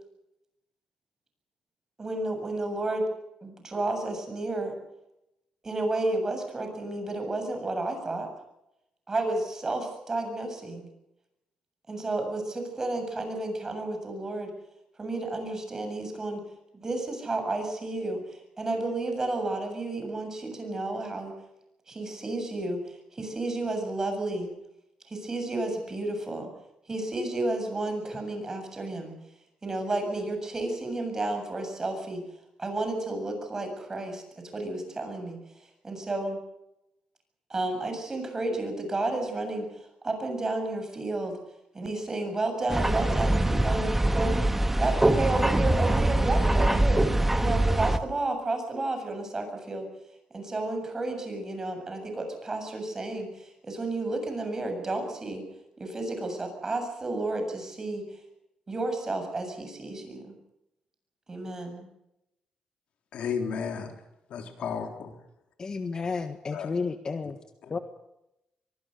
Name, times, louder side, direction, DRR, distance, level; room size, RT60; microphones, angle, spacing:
voice 1, 2.0-3.1 3.4-4.8 5.6-8.3 9.1-10.9 11.9-14.5 15.0-16.4 16.7-21.3 21.9-24.5 25.1-26.5 26.9-29.1 29.6-32.2 32.6-34.2 34.5-36.4 37.5-41.4 41.7-44.4 44.8-47.0 47.4-49.9 50.3-55.4 55.8-58.2 58.7-60.4 61.3-61.9, right 2 dB, 25° right, 5 dB, 7.5 m, -31 dB
sound 1, 42.7-48.0, right 1 dB, 10° right, 1.5 m, -23 dB
voice 2, 63.1-64.0 64.3-65.1 66.5-66.7, left 6 dB, 75° left, 5 dB, 3.8 m, -33 dB
voice 3, 65.6-67.4 67.7-67.8, left 4 dB, 35° left, 8 dB, 1.5 m, -32 dB
24.0 x 20.0 x 6.6 m, 0.87 s
cardioid pair, 110°, 2 cm